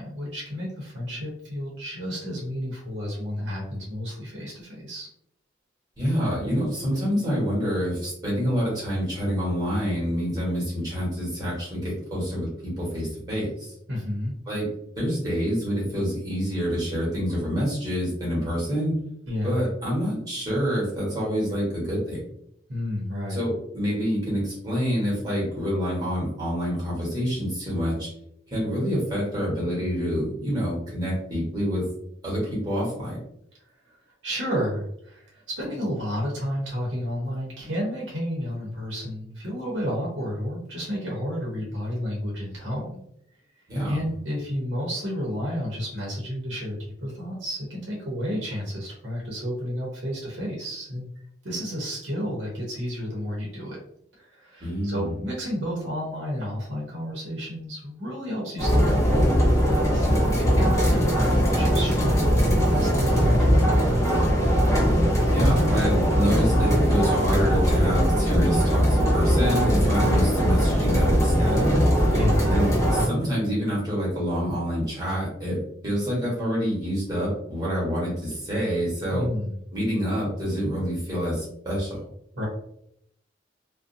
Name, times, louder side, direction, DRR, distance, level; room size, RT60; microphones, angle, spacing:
voice 1, 0.0-5.1 13.9-14.3 19.3-19.6 22.7-23.4 33.6-33.9 34.2-43.0 43.5-51.1 51.4-53.8 54.1-64.0 72.1-72.5 79.1-79.6 82.4-82.5, equal, 80° right, -4 dB, 0.8 m, -31 dB
voice 2, 6.0-13.7 14.5-14.7 15.0-18.9 19.4-22.2 23.3-28.1 28.5-31.9 32.2-33.2 43.7-44.0 54.6-55.1 65.3-71.8 72.5-75.6 75.8-79.3 79.7-82.0, equal, 20° right, -6 dB, 1.1 m, -27 dB
sound 1, 58.6-73.0, equal, 15° left, 0.7 m, -20 dB
2.5 x 2.2 x 2.6 m, 0.72 s
head